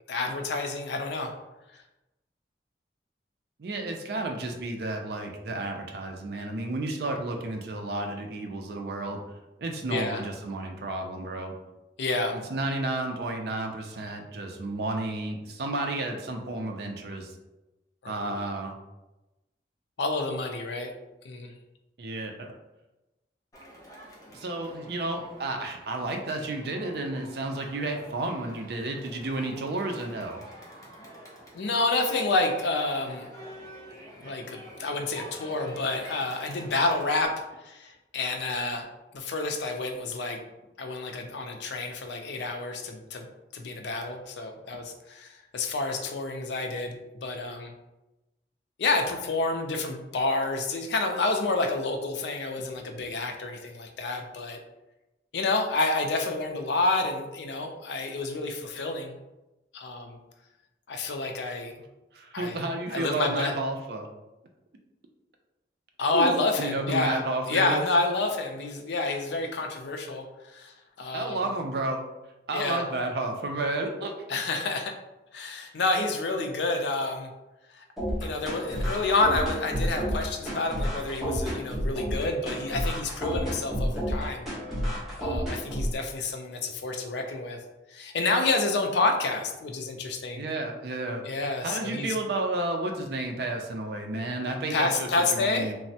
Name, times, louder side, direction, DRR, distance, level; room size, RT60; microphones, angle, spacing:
voice 1, 0.1-1.3 1.7-1.8 9.9-10.2 12.0-12.4 18.0-18.4 20.0-20.9 21.2-21.5 31.5-33.3 34.2-37.3 37.6-38.9 39.1-40.4 40.8-43.3 43.5-47.7 48.8-54.6 55.3-59.2 59.7-60.2 60.9-61.7 62.3-62.6 62.9-63.5 66.0-67.2 67.5-71.5 72.5-72.8 74.3-74.9 75.3-77.3 77.7-77.8 78.2-84.5 85.2-87.6 87.9-90.4 91.2-92.2 94.7-95.7, left 3 dB, 80° left, 4 dB, 0.4 m, -29 dB
voice 2, 3.6-9.2 9.6-11.6 12.3-17.3 18.1-18.8 22.0-22.5 24.3-30.4 62.1-64.1 66.1-66.3 66.6-67.8 71.1-72.0 72.5-74.1 75.9-76.1 90.4-91.3 91.6-95.7, right 2 dB, 65° right, 3 dB, 0.4 m, -32 dB
Crowd, 23.5-37.3, equal, 20° left, 0.4 m, -47 dB
sound 1, 78.0-85.9, equal, ahead, 0.9 m, -30 dB
3.2 x 2.0 x 2.7 m, 1.0 s
head